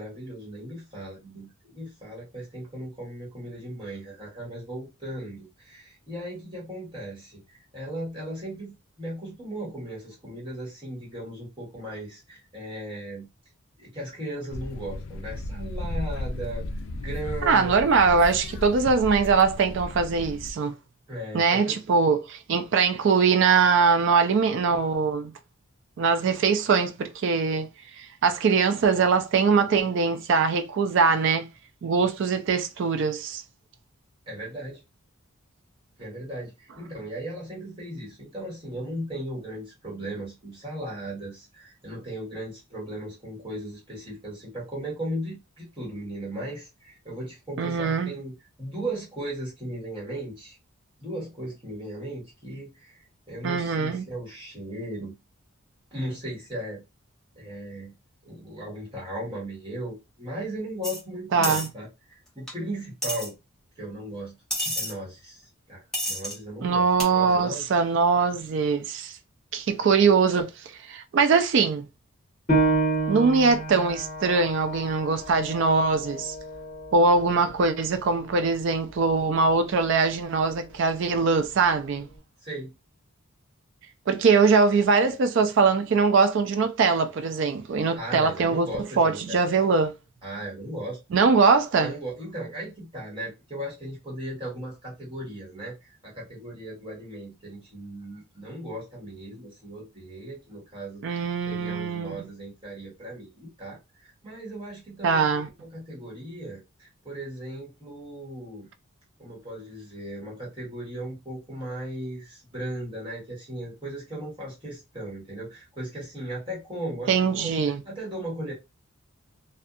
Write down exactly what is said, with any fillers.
Maravilhoso, nem me fala, menina, nem me fala que faz tempo que eu não como minha comida de mãe, mas voltando. E aí, o que que acontece? Ela, ela sempre me acostumou a comer essas comidas assim, digamos, um pouco mais, eh, que as crianças não gostam, né? Salada, Ah, grãos, normal. Acho que todas as mães elas tentam fazer isso, é, né? então, Tipo, em, para incluir na, no, alime- no, nas refeições, porque as crianças elas têm uma tendência a recusar, né? Gostos e texturas. é verdade. É verdade. Então, e aí ela sempre fez isso. Então, assim, eu não tenho grandes problemas com saladas, eu não tenho grandes problemas com coisas específicas assim para comer, como de, de tudo, menina. Mas eu vou te confessar que Uhum. tem duas coisas que me vêm à mente, duas coisas que me vêm à mente que eu não sei se Uhum. é o cheiro, não sei se é, é o- algum trauma meu, mas eu não gosto muito não, Tá. tá? O principal que eu não gosto é nozes, tá? Nozes eu não gosto. Nozes, nozes. Nossa, nozes. Que curioso. Mas assim, não me é tão estranho alguém não gostar de nozes. Ou alguma coisa como, por exemplo, uma outra oleaginosa que é a avelã, sabe? Sei. Porque eu já ouvi várias pessoas falando que não gostam de Nutella, por exemplo. E Ah, Nutella mas tem eu um não gosto de forte de Nutella. avelã. Ah, eu não gosto. Não Não gosta? gosto. Então, aí que tá, né? Porque eu acho que a gente poderia ter algumas categorias, né? A categoria do alimento que a gente n- não gosta mesmo, assim, odeia, que no caso seriam os Hum, nozes, entraria pra mim, tá? Mas eu acho que também tem tá. uma categoria, por exemplo, como eu posso dizer, uma categoria um pouco mais branda, né? Que assim, é coisas que eu não faço questão, entendeu? Coisas que assim, até como, até como, Entendi. até dou uma colher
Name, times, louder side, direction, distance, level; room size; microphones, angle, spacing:
voice 1, 0.0-13.3 13.8-16.6 16.9-17.8 21.1-21.8 34.3-34.8 36.0-50.6 51.0-55.1 55.9-56.8 57.3-57.9 58.2-63.3 63.8-64.3 64.6-67.7 82.4-82.7 88.0-89.5 90.2-91.0 91.7-108.7 109.2-118.5, right 1 dB, 25° right, 1.4 m, -37 dB
sound 1, 14.5-20.5, left 1 dB, 60° left, 0.3 m, -34 dB
voice 2, 17.4-20.7 21.3-25.3 26.0-27.7 28.0-31.5 31.8-33.4 47.6-48.1 53.4-54.1 61.3-61.7 66.6-69.2 69.5-71.8 73.1-76.3 76.9-82.1 84.1-88.7 89.0-89.9 91.1-91.9 101.0-102.2 105.0-105.5 117.1-117.8, right 5 dB, 55° right, 0.3 m, -22 dB
sound 2, 60.8-61.0 61.4-61.7 62.5-62.6 63.0-63.3 64.5-64.9 65.9-66.4 67.0-67.1, equal, ahead, 0.8 m, -29 dB
Piano, 72.5-77.7 78.1-78.2 78.8-79.3, right 2 dB, 35° left, 1.1 m, -29 dB
2.6 x 2.3 x 2.4 m
head